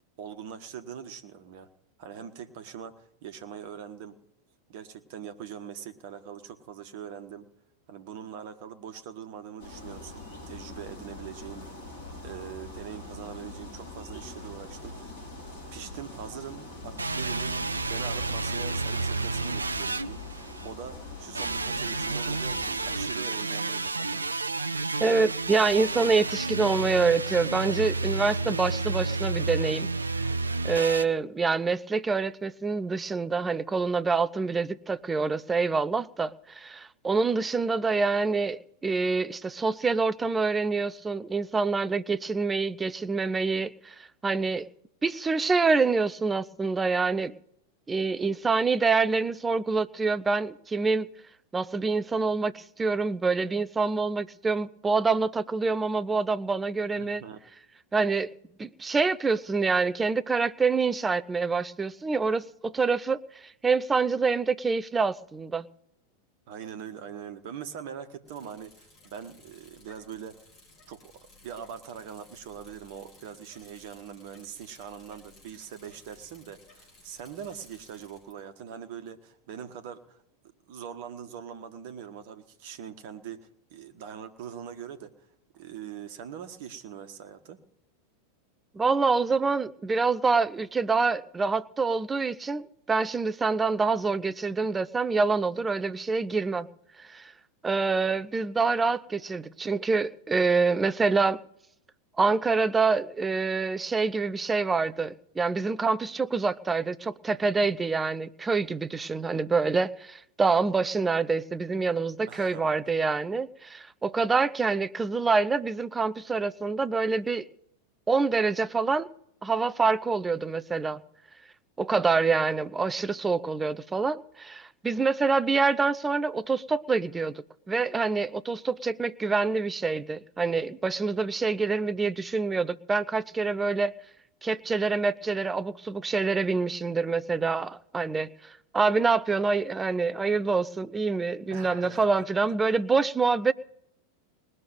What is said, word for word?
olgunlaştırdığını düşünüyorum ya. Hani hem tek başıma yaşamayı öğrendim. Gerçekten yapacağım meslekle alakalı çok fazla şey öğrendim. Hani bununla alakalı boşta durmadığımı düşünüyorum. Tecrübe edinebileceğim, e, deneyim kazanabileceğim çok fazla işle uğraştım. Piştim, hazırım. Artık birinin beni alıp masaya servis etmesini bekliyorum diyeyim. O da şu son birkaç ay içinde olacak aşırı heyecanlıyım. Evet, yani insana yetişkin olmayı öğretiyor. Bence üniversite başlı başına bir deneyim. Ee, yani meslek öğretmesinin dışında hani koluna bir altın bilezik takıyor, orası eyvallah da. Onun dışında da yani e, işte sosyal ortamı öğreniyorsun, insanlarla geçinmeyi, geçinmemeyi, hani bir sürü şey öğreniyorsun aslında yani e, insani değerlerini sorgulatıyor. Ben kimim, nasıl bir insan olmak istiyorum, böyle bir insan mı olmak istiyorum, bu adamla takılıyorum ama bu adam bana göre mi? Yani bir şey yapıyorsun yani kendi karakterini inşa etmeye başlıyorsun ya orası o tarafı hem sancılı hem de keyifli aslında. Aynen öyle, aynen öyle. Ben mesela merak ettim ama hani ben e, biraz böyle çok bir abartarak anlatmış olabilirim. O biraz işin heyecanından, mühendisliğin şanından da değilse beş dersin de. Sende nasıl geçti acaba okul hayatın? Hani böyle benim kadar zorlandın, zorlanmadın demiyorum ama tabii ki kişinin kendi e, dayanıklılığına göre de. E, sende nasıl geçti üniversite hayatı? Valla o zaman biraz daha ülke daha rahatta olduğu için ben şimdi senden daha zor geçirdim desem yalan olur, öyle bir şeye girmem. Ee, biz daha rahat geçirdik çünkü e, mesela Ankara'da e, şey gibi bir şey vardı. Yani bizim kampüs çok uzaktaydı. Çok tepedeydi yani. Köy gibi düşün. Hani böyle dağın başı neredeyse. Bizim yanımızda köy vardı yani. O kadar ki hani Kızılay'la bizim kampüs arasında böyle bir on derece falan hava farkı oluyordu mesela. O kadar yani aşırı soğuk oluyordu falan. Biz mesela bir yerden sonra otostopla gidiyorduk ve hani otostop çekmek güvenli bir şeydi. Hani başımıza bir şey gelir mi diye düşünmüyorduk. Ben kaç kere böyle kepçelere, mepçelere, abuk subuk şeylere binmişimdir mesela. Hani abi ne yapıyorsun? Ay, hani hayırlı olsun, iyi mi bilmem ne falan filan. Böyle boş muhabbet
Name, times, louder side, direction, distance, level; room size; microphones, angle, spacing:
voice 1, 0.2-1.7 2.0-4.2 4.7-7.4 7.9-11.7 12.2-15.3 15.7-24.3 56.9-57.4 66.5-70.4 70.9-80.2 80.7-85.3 85.5-87.6 112.3-112.7 141.5-142.2, right 8 dB, 50° right, 1.3 m, -42 dB
sound 1, 9.6-23.1, left 2 dB, 55° left, 4.9 m, -42 dB
sound 2, 17.0-20.7 21.3-31.0, right 3 dB, 80° right, 0.5 m, -30 dB
voice 2, 25.0-29.9 30.6-44.7 45.0-47.3 47.9-51.1 51.5-57.2 57.9-58.3 58.6-65.7 88.7-96.7 97.0-97.3 97.6-101.4 102.2-117.5 118.1-119.1 119.4-121.0 121.8-127.3 127.7-133.9 134.4-143.5, right 4 dB, 15° right, 0.6 m, -26 dB
Bicycle, 68.2-78.3, left 2 dB, 35° left, 5.5 m, -57 dB
19.5 x 6.6 x 9.2 m
figure-of-eight pair, 90°, 0 cm